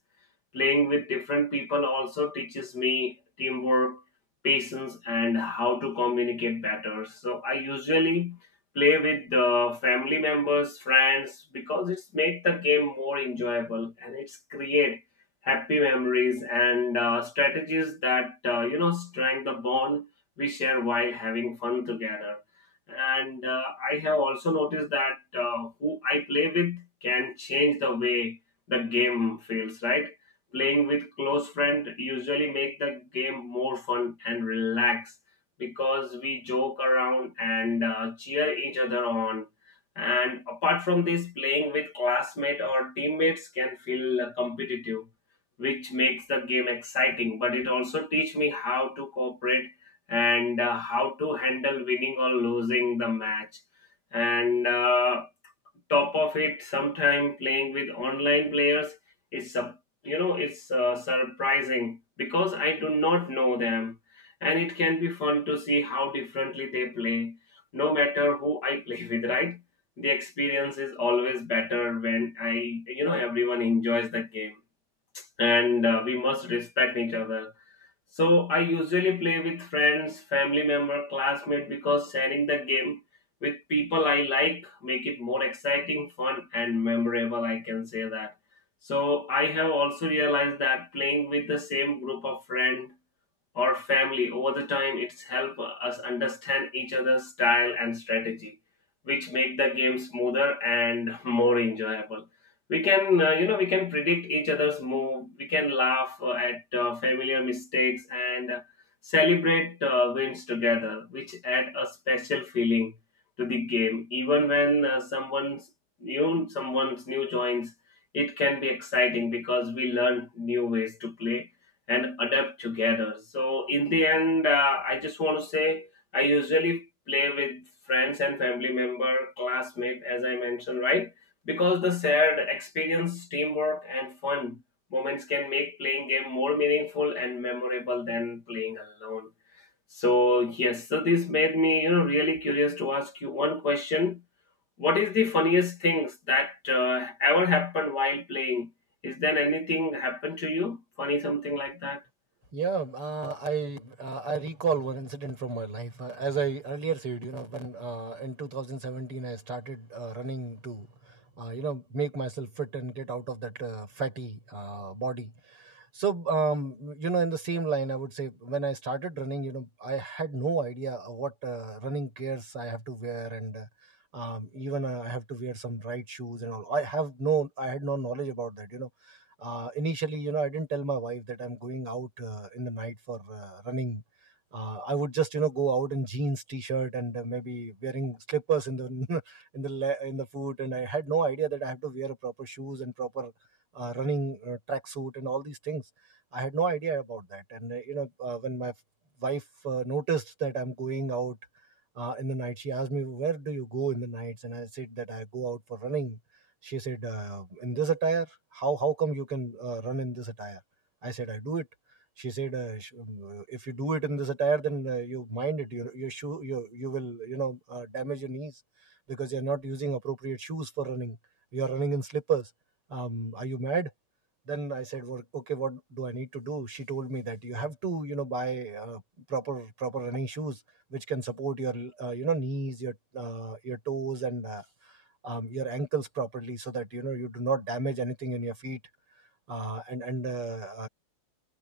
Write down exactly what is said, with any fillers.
Playing with different people also teaches me teamwork, patience, and how to communicate better. So I usually play with the family members, friends, because it's make the game more enjoyable and it's create happy memories and uh, strategies that uh, you know strengthen the bond we share while having fun together. And uh, I have also noticed that uh, who I play with can change the way the game feels, right? Playing with close friend usually make the game more fun and relax because we joke around and uh, cheer each other on. And apart from this, playing with classmates or teammates can feel uh, competitive, which makes the game exciting, but it also teach me how to cooperate and uh, how to handle winning or losing the match. And uh, top of it, sometime playing with online players is sup- you know it's uh, surprising because I do not know them, and it can be fun to see how differently they play. No matter who I play with, right, the experience is always better when I you know everyone enjoys the game, and uh, we must respect each other. So I usually play with friends, family member, classmate because sharing the game with people I like make it more exciting, fun, and memorable. I can say that. So I have also realized that playing with the same group of friends or family over the time, it's help us understand each other's style and strategy, which make the game smoother and more enjoyable. We can uh, you know we can predict each other's move, we can laugh uh, at uh, familiar mistakes, and uh, celebrate uh, wins together, which add a special feeling to the game. Even when uh, someone's new someone's new joins, it can be exciting because we learn new ways to play and adapt together. So in the end, uh, I just want to say I usually play with friends and family member, classmate, as I mentioned, right? Because the shared experience, teamwork, and fun moments can make playing game more meaningful and memorable than playing alone. So yes, so this made me you know really curious to ask you one question. What is the funniest things that uh, ever happened while playing? Is there anything happened to you? Funny something like that? Yeah, uh, I uh, I recall one incident from my life. Uh, as I earlier said, you know, when uh, in two thousand seventeen I started uh, running to, uh, you know, make myself fit and get out of that uh, fatty uh, body. So, um, you know, in the same line, I would say when I started running, you know, I had no idea of what uh, running gears I have to wear, and uh, um, even uh, I have to wear some right shoes and all. I have no, I had no knowledge about that. You know, uh, initially, you know, I didn't tell my wife that I'm going out uh, in the night for uh, running. Uh, I would just, you know, go out in jeans, t-shirt, and uh, maybe wearing slippers in the in the le- in the foot, and I had no idea that I have to wear proper shoes and proper uh, running uh, tracksuit and all these things. I had no idea about that, and uh, you know, uh, when my f- wife uh, noticed that I'm going out uh, in the night, she asked me, "Where do you go in the nights?" And I said that I go out for running. She said, uh, "In this attire? How how come you can uh, run in this attire?" I said, "I do it." She said, uh, sh- um, "If you do it in this attire, then uh, you mind it. Your your shoe you you will you know uh, damage your knees because you're not using appropriate shoes for running. You're running in slippers. Um, are you mad?" Then I said, "Well, okay, what do I need to do?" She told me that you have to, you know, buy uh, proper proper running shoes which can support your, uh, you know, knees, your uh, your toes, and uh, um, your ankles properly, so that you know you do not damage anything in your feet. Uh, and and uh,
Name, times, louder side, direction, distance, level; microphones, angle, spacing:
voice 1, 0.5-4.0 4.4-8.4 8.8-15.0 15.4-20.1 20.4-22.4 22.9-28.4 28.7-30.1 30.5-35.1 35.6-39.5 40.0-45.0 45.6-49.7 50.1-53.5 54.1-55.3 55.9-59.0 59.3-59.8 60.0-64.0 64.4-67.4 67.7-69.6 70.0-74.6 75.1-77.5 78.2-83.0 83.4-88.3 88.9-92.9 93.6-98.5 99.1-102.2 102.7-108.6 109.1-112.9 113.4-115.6 116.0-117.7 118.1-121.5 121.9-131.1 131.5-134.6 134.9-139.3 140.0-144.2 144.8-148.7 149.0-152.0, left 2 dB, 50° left, 2.7 m, -26 dB
voice 2, 152.5-173.7 174.1-184.0 184.5-193.3 193.8-195.8 196.3-198.7 199.2-201.4 202.0-206.2 206.6-210.6 211.0-211.7 212.2-218.6 219.1-221.2 221.5-222.5 222.9-223.9 224.5-229.0 229.3-230.6 230.9-234.6 235.2-238.8 239.5-240.9, right 4 dB, 85° right, 7.3 m, -32 dB
omnidirectional pair, 2.4 m